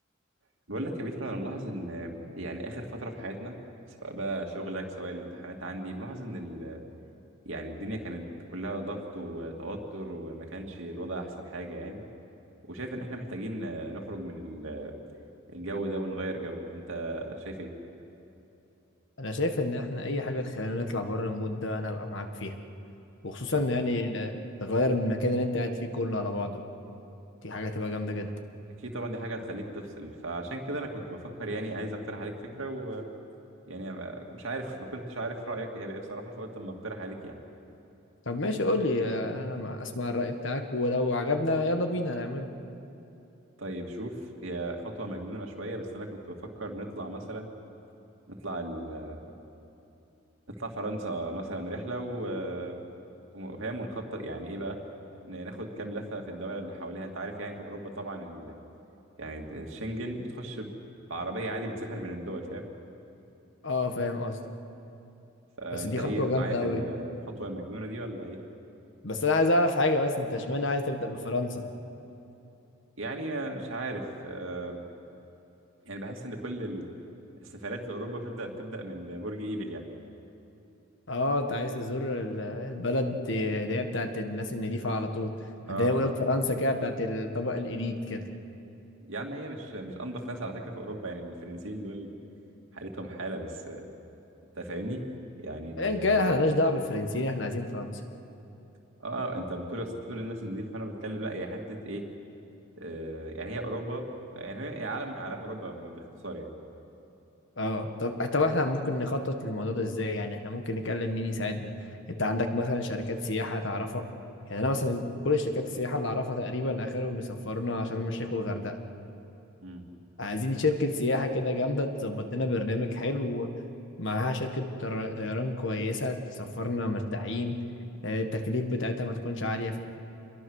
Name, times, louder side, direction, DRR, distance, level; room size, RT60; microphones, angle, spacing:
voice 1, 0.7-3.6 4.0-6.8 7.4-12.0 12.7-14.9 15.5-17.7 28.8-33.0 33.7-37.4 43.6-44.2 44.4-46.3 46.6-47.5 48.3-49.3 50.5-52.8 53.3-54.8 55.2-58.6 59.2-60.7 61.1-62.7 65.6-68.4 73.0-74.8 75.8-76.9 77.4-79.9 85.6-86.1 89.0-92.1 92.7-93.8 94.5-95.0 95.4-96.2 99.0-102.1 102.8-104.0 104.3-106.5 119.6-119.8, right 1 dB, 65° right, 1 dB, 2.6 m, -36 dB
voice 2, 19.2-22.5 23.2-24.3 24.6-26.6 27.4-28.3 38.2-42.5 63.6-64.4 65.7-66.8 69.0-71.6 81.1-85.3 85.7-88.2 95.8-97.9 107.6-111.7 112.1-114.0 114.5-118.8 120.2-123.5 124.0-127.6 128.0-129.8, left 2 dB, 60° left, 5 dB, 1.7 m, -29 dB
27.5 x 22.0 x 6.5 m, 2.9 s
head